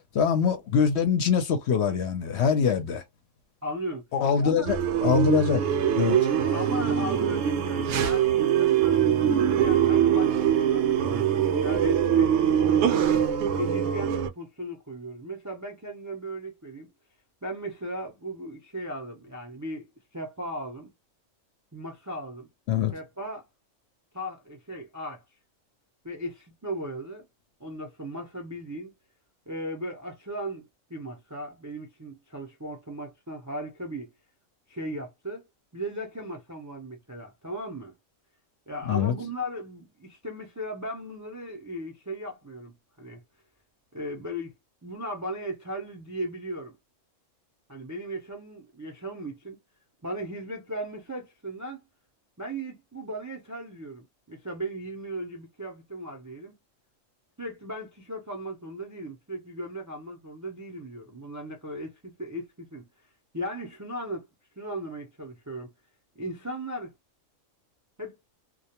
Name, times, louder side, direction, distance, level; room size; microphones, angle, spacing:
voice 1, 0.1-3.0 4.1-5.6 5.9-6.2 22.7-22.9 38.9-39.1, left 6 dB, 65° left, 0.8 m, -23 dB
voice 2, 3.6-4.0 4.4-4.8 6.5-9.2 9.6-13.1 13.5-16.9 17.4-20.9 21.7-22.5 22.9-23.5 24.1-25.2 26.0-27.3 27.6-28.9 29.5-34.1 34.7-35.4 35.7-37.9 38.7-43.2 43.9-44.5 44.8-46.8 47.7-49.6 50.0-51.8 52.4-56.5 57.4-62.9 63.3-64.3 64.6-65.7 66.2-66.9 68.0-68.2, right 1 dB, 25° right, 0.4 m, -37 dB
sound 1, 4.7-14.3, right 9 dB, 65° right, 0.8 m, -23 dB
2.3 x 2.1 x 2.8 m
omnidirectional pair, 1.3 m